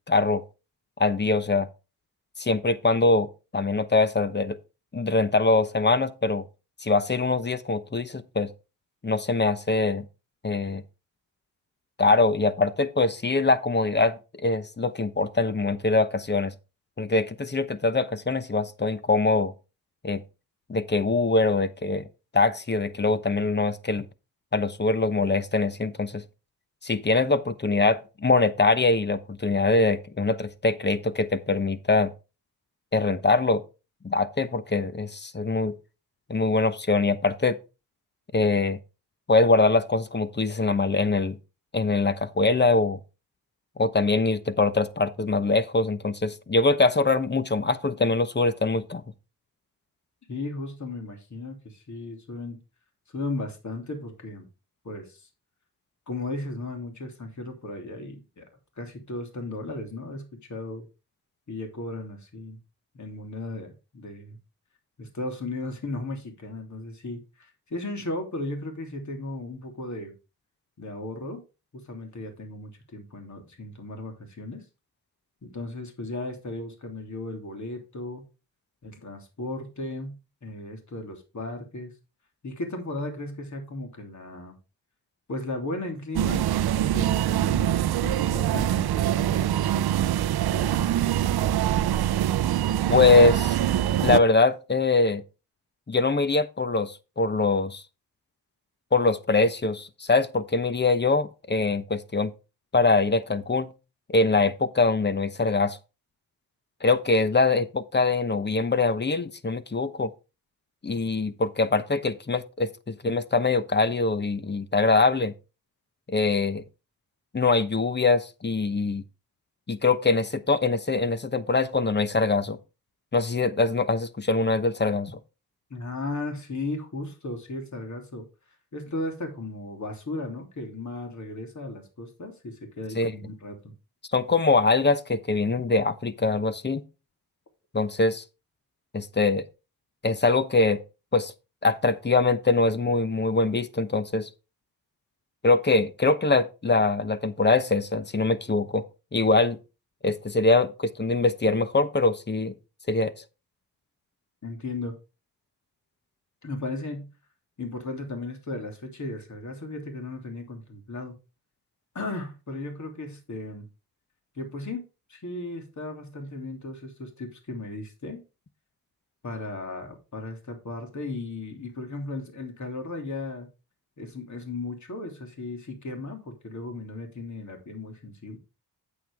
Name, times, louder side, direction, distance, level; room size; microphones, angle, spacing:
voice 1, 0.1-0.4 1.0-1.7 2.4-3.3 3.5-4.6 4.9-6.4 6.8-8.5 9.0-10.0 10.4-10.8 12.0-16.5 17.0-19.5 20.0-20.2 20.7-22.0 22.3-24.0 24.5-26.2 26.8-32.1 32.9-33.6 34.0-35.8 36.3-37.6 38.3-38.8 39.3-41.4 41.7-43.0 43.8-49.0 92.9-93.6 94.0-95.2 95.9-97.8 98.9-102.3 102.7-103.7 104.1-105.8 106.8-110.1 110.8-115.3 116.1-116.6 117.3-119.0 119.7-122.6 123.1-125.2 132.9-133.1 134.1-136.8 137.7-138.2 138.9-139.5 140.0-140.8 141.1-141.3 141.6-144.3 145.4-148.8 149.1-149.6 150.0-152.5 152.9-153.1, left 3 dB, 25° left, 1.0 m, -23 dB
voice 2, 50.3-52.6 53.1-54.5 54.8-55.3 56.1-58.5 58.8-60.9 61.5-62.6 62.9-64.4 65.0-70.1 70.8-71.4 71.7-74.6 75.4-78.2 78.8-80.2 80.4-81.9 82.4-84.6 85.3-86.5 86.9-90.0 90.5-91.8 125.7-128.3 128.7-133.7 154.4-154.9 156.4-157.1 157.6-161.1 161.9-163.7 164.3-164.8 165.1-168.2 169.2-173.5 174.0-178.4, left 2 dB, 45° left, 3.1 m, -36 dB
Supermarket Ambience, 86.1-94.2, right 11 dB, 70° right, 0.7 m, -24 dB
8.5 x 7.8 x 3.5 m
cardioid pair, 60°, 39 cm